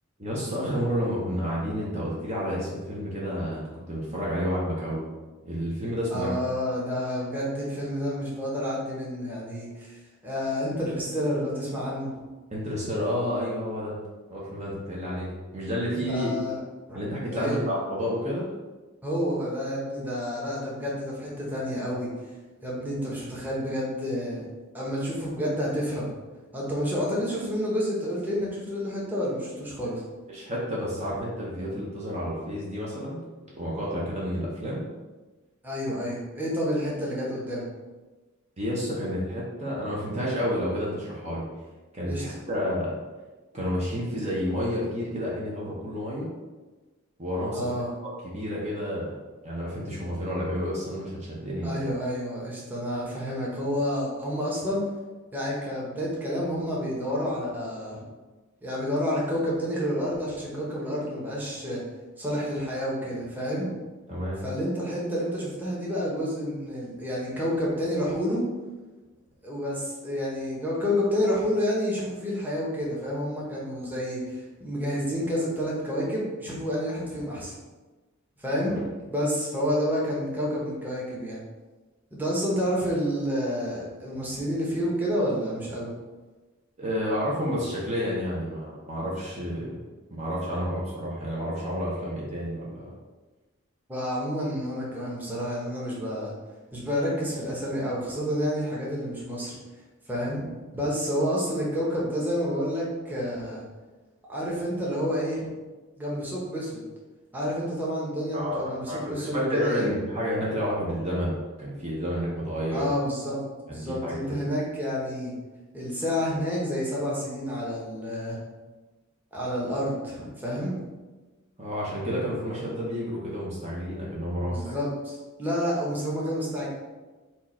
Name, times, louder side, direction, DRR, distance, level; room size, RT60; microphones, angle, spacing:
voice 1, 0.2-5.0 5.4-6.3 12.5-14.0 14.3-16.3 16.9-18.5 30.3-33.2 33.5-34.8 37.3-37.4 38.6-41.5 41.9-42.9 43.5-46.3 47.2-47.7 48.0-49.2 49.4-51.8 64.1-64.4 86.8-89.8 90.1-92.9 108.3-112.9 113.7-114.4 121.6-124.7, equal, 30° right, -6 dB, 0.8 m, -30 dB
voice 2, 6.1-10.0 10.2-12.1 16.1-16.6 16.9-17.0 17.3-17.6 19.0-22.1 22.6-24.5 24.7-26.1 26.5-30.0 35.6-37.6 42.0-42.4 47.5-47.9 51.6-54.8 55.3-58.0 58.6-61.8 62.2-63.8 64.4-68.4 69.4-77.6 78.4-81.4 82.1-85.9 93.9-96.3 96.7-99.5 100.1-100.4 100.7-103.6 104.3-105.5 106.0-106.8 107.3-109.9 112.7-113.4 113.7-115.3 115.7-118.4 119.3-120.8 124.5-126.7, equal, 10° right, -6 dB, 1.0 m, -29 dB
4.5 x 2.4 x 4.3 m, 1.2 s
head